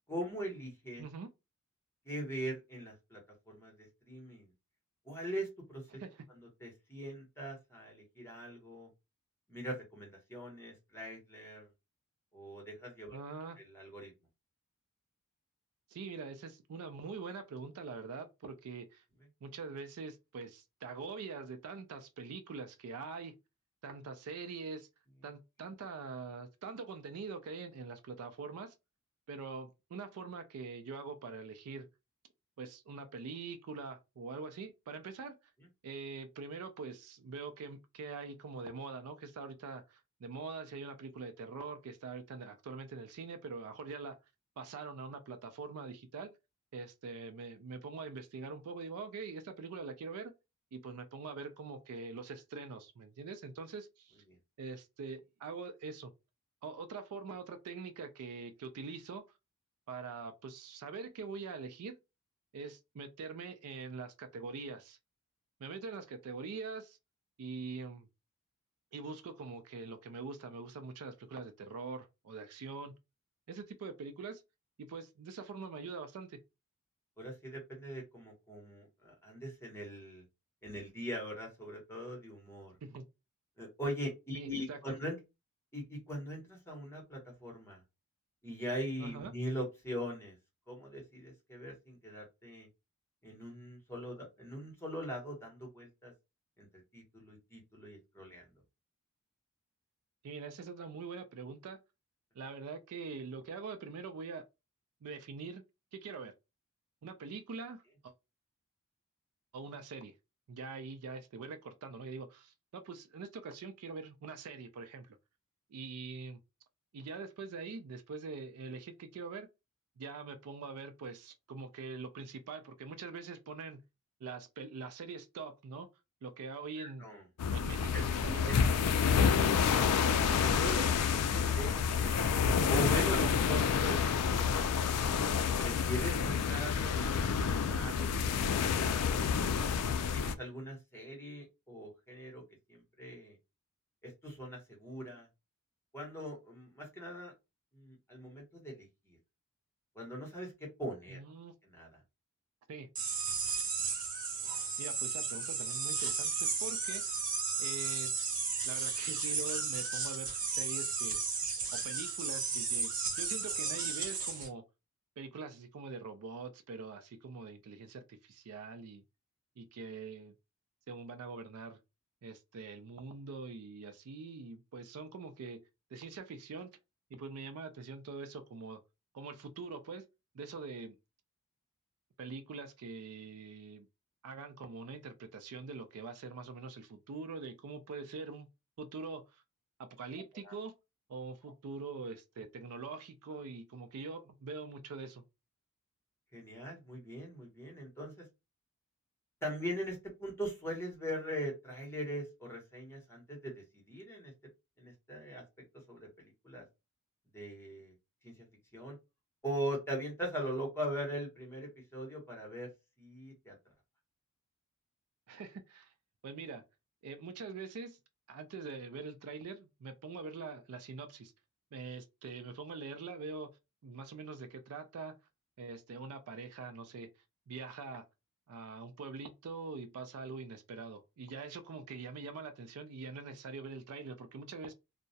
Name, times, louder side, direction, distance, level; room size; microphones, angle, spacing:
voice 1, 0.1-1.0 2.1-3.2 3.5-4.5 5.1-5.8 6.6-8.9 9.5-11.7 12.3-13.2 13.6-14.1 77.2-80.2 80.6-82.7 83.6-85.2 85.7-87.8 88.4-90.3 90.7-92.7 93.2-96.1 96.6-96.7 96.9-98.4 126.8-127.2 127.9-128.1 128.4-128.9 129.7-132.3 132.7-134.5 134.8-135.1 135.6-137.2 137.5-138.1 138.5-139.7 140.1-142.4 142.7-143.4 144.0-145.3 145.9-147.3 147.7-149.2 150.0-151.2 151.6-151.9 190.4-190.5 196.3-198.2 199.4-204.3 204.8-205.4 205.9-206.6 207.3-207.9 208.2-208.3 208.7-209.0 209.4-212.7 213.0-213.5, equal, 10° left, 1.0 m, -41 dB
voice 2, 1.0-1.3 5.9-6.2 13.1-13.6 15.9-19.0 19.4-23.4 23.8-24.9 25.2-28.7 29.3-31.9 32.6-35.4 35.8-44.2 44.6-46.4 46.7-50.3 50.7-54.2 54.6-56.1 56.6-59.2 59.9-62.0 62.5-65.0 65.6-67.0 67.4-68.1 68.9-72.9 73.5-74.4 74.8-76.4 82.8-83.1 84.3-84.8 89.0-89.3 100.2-101.8 102.4-104.5 105.0-105.6 105.9-106.3 107.0-108.1 109.5-110.1 110.5-115.2 115.7-116.4 116.9-119.5 120.0-123.8 124.2-125.9 126.2-127.1 127.5-128.7 130.6-131.0 151.1-151.5 152.7-152.9 154.8-157.1 157.6-158.1 158.6-161.2 161.7-162.9 163.2-164.6 165.2-169.0 169.6-170.3 170.9-171.8 172.2-175.6 175.9-176.7 177.1-178.8 179.1-180.0 180.3-181.0 182.2-183.9 184.2-188.5 188.8-189.4 189.8-190.7 191.1-195.2 215.3-215.9 216.2-216.6 217.0-218.0 218.3-221.3 221.7-223.5 223.8-225.1 225.6-227.1 227.5-228.1 228.5-234.7, right 4 dB, 70° right, 0.4 m, -44 dB
sound 1, 127.4-140.3, left 6 dB, 80° left, 0.3 m, -29 dB
sound 2, 153.0-164.5, right 5 dB, 40° right, 0.8 m, -34 dB
2.3 x 2.0 x 2.7 m
head